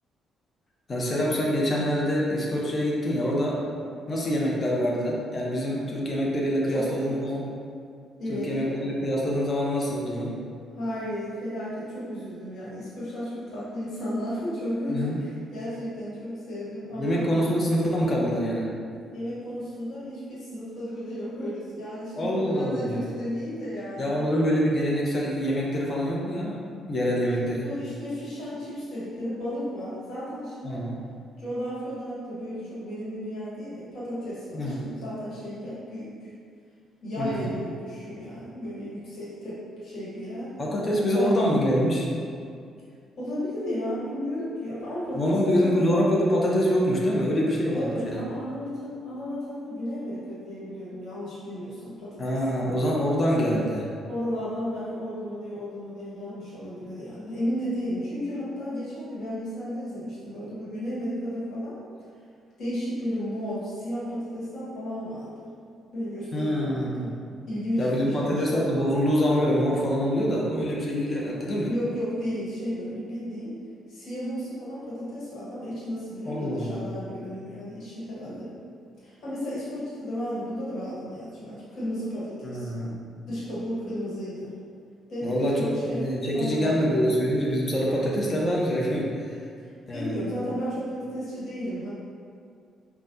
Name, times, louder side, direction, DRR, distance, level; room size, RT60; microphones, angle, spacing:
voice 1, 0.9-3.6 4.1-7.5 8.3-10.4 14.9-15.2 16.9-18.7 22.2-23.0 24.0-26.6 26.9-27.7 30.6-30.9 34.5-34.9 37.2-37.5 40.6-42.1 45.1-48.2 52.2-53.9 66.3-67.1 67.8-71.7 76.2-76.9 82.4-82.9 85.2-89.3 89.9-90.2, equal, 35° left, -3 dB, 0.8 m, -25 dB
voice 2, 6.7-7.2 8.2-8.8 10.7-17.2 19.1-24.5 27.6-30.9 31.4-36.3 37.0-40.5 41.1-41.4 43.2-45.8 47.7-52.6 54.0-61.8 62.6-65.5 65.9-67.1 67.5-68.4 71.7-73.6 73.9-78.5 79.0-82.7 83.3-84.5 85.1-86.1 86.3-87.1 89.9-91.9, equal, 55° left, -9 dB, 1.5 m, -33 dB
5.2 x 2.3 x 2.7 m, 2.3 s
figure-of-eight pair, 40°, 0 cm